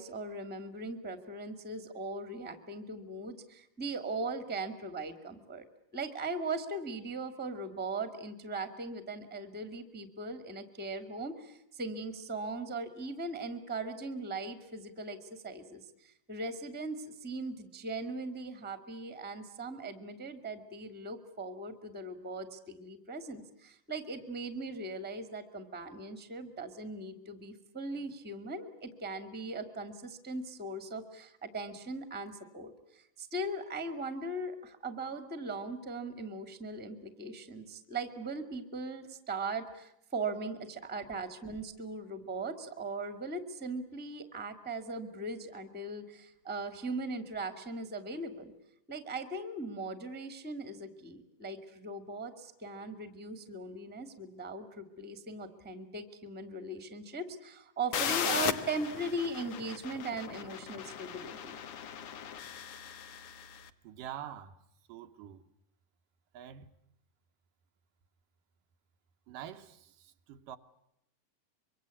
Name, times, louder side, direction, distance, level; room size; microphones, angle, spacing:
voice 1, 0.0-5.7 5.9-48.5 48.9-61.6, right 2 dB, 5° right, 1.4 m, -39 dB
sound 1, 57.9-63.6, left 8 dB, 60° left, 1.7 m, -37 dB
voice 2, 63.8-64.6 64.9-65.5 66.3-66.7 69.3-70.6, right 10 dB, 80° right, 2.8 m, -46 dB
25.0 x 24.0 x 8.3 m
omnidirectional pair, 3.8 m